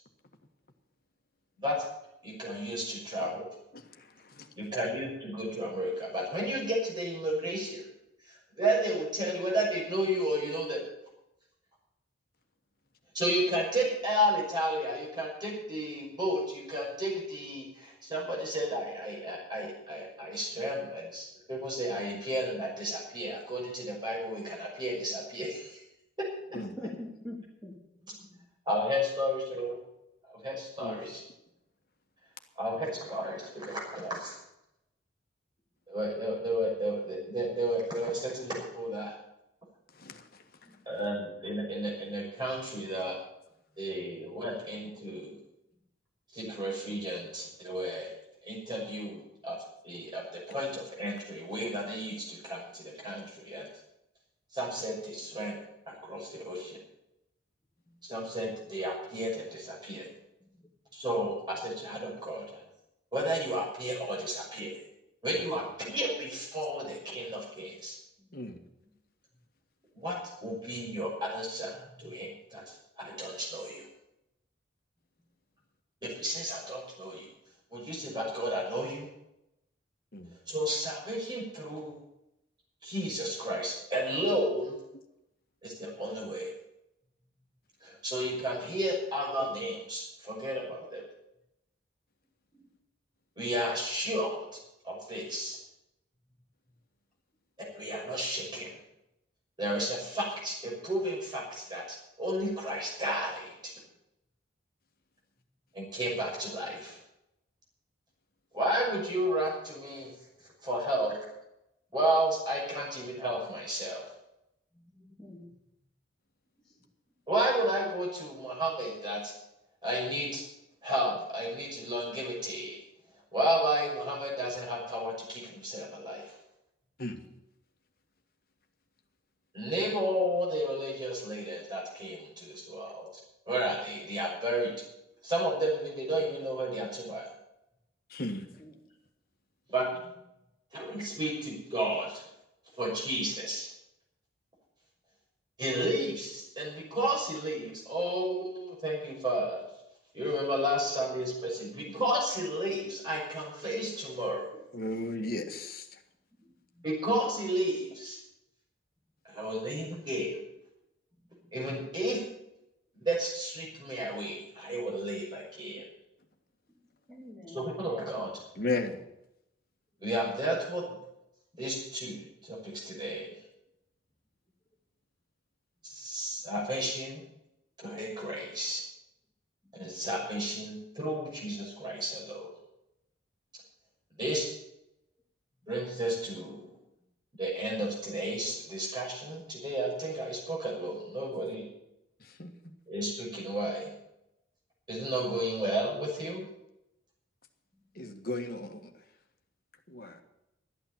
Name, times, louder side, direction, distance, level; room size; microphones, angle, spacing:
voice 1, 2.2-3.4 4.6-7.8 8.3-10.8 13.1-25.8 28.7-29.8 30.3-31.2 32.6-34.4 35.9-39.1 40.9-43.2 43.8-45.4 46.3-48.1 48.4-49.6 49.8-53.7 54.5-55.6 55.9-56.8 58.0-60.1 60.9-62.6 63.1-64.7 65.2-68.0 69.9-73.9 76.0-77.3 77.7-79.1 80.5-81.9 82.8-84.7 85.6-86.5 87.8-91.0 93.4-94.5 94.8-95.6 97.6-98.8 99.6-103.7 105.7-107.0 108.5-110.1 110.6-111.2 111.9-114.0 117.3-119.3 119.8-120.4 120.8-122.8 123.3-126.3 129.5-133.1 133.5-134.7 135.2-137.3 139.7-139.9 140.7-142.3 142.7-143.7 145.6-149.6 150.1-154.5 156.8-158.2 159.2-160.4 161.5-162.2 163.0-165.8 167.5-168.4 170.0-170.9 171.6-173.3 175.8-177.2 177.8-178.8 179.7-182.5 184.2-184.5 185.7-186.7 187.4-191.7 192.9-193.9 194.9-196.5, equal, 25° right, 6.1 m, -33 dB
voice 2, 3.7-4.5 26.5-26.8 30.8-31.0 39.9-40.4 68.3-68.6 80.1-80.3 127.0-127.2 138.1-138.5 154.7-156.0 168.2-168.3 168.6-169.0 192.2-192.5 198.0-198.9 199.9-200.2, left 2 dB, 55° left, 1.7 m, -36 dB
voice 3, 26.8-27.7 28.1-28.4 92.6-92.7 114.8-115.5 138.6-138.7 156.4-156.8 167.1-167.6, left 1 dB, 5° left, 2.4 m, -44 dB
13.0 x 9.0 x 8.9 m
head